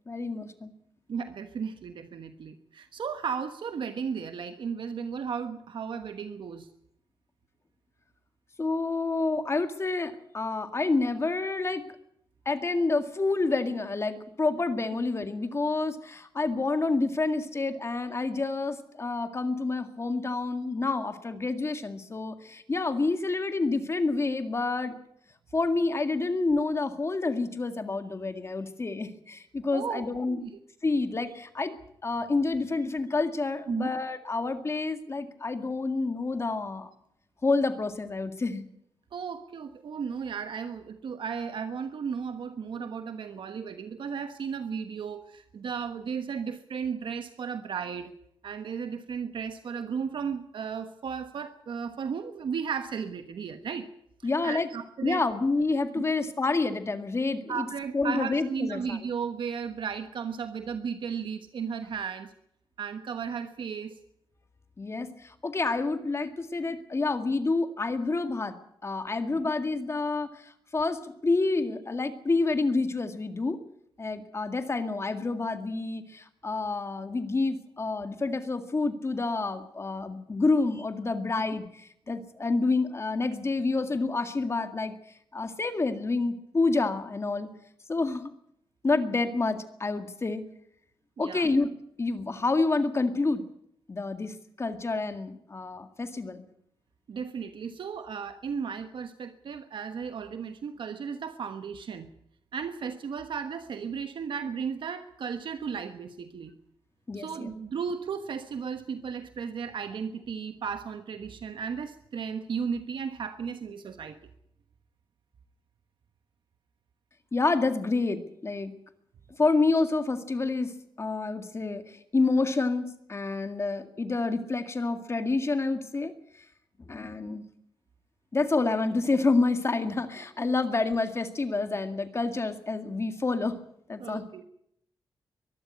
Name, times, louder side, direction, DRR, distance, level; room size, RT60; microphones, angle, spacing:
voice 1, 0.1-0.7 8.6-11.8 12.5-25.0 25.5-30.4 30.8-31.8 32.0-36.9 37.4-38.7 54.2-54.7 55.0-57.7 57.9-59.0 64.8-68.6 68.8-73.6 74.0-85.0 85.3-87.5 87.9-88.3 88.8-90.4 91.2-91.7 92.0-93.4 93.9-96.4 107.1-107.6 117.3-118.7 119.4-126.1 126.8-127.4 128.3-133.6 133.9-134.2, left 3 dB, 30° left, 8 dB, 2.0 m, -28 dB
voice 2, 1.1-6.7 29.7-30.5 33.7-33.9 39.1-48.1 48.4-53.9 54.4-55.2 55.9-56.0 57.5-62.3 62.8-64.0 91.2-91.5 97.1-102.1 102.5-106.6 107.2-114.2 130.2-130.3 134.0-134.4, right 6 dB, 70° right, 8 dB, 1.3 m, -35 dB
23.0 x 12.5 x 9.7 m, 0.74 s
wide cardioid pair, 110°, 9 cm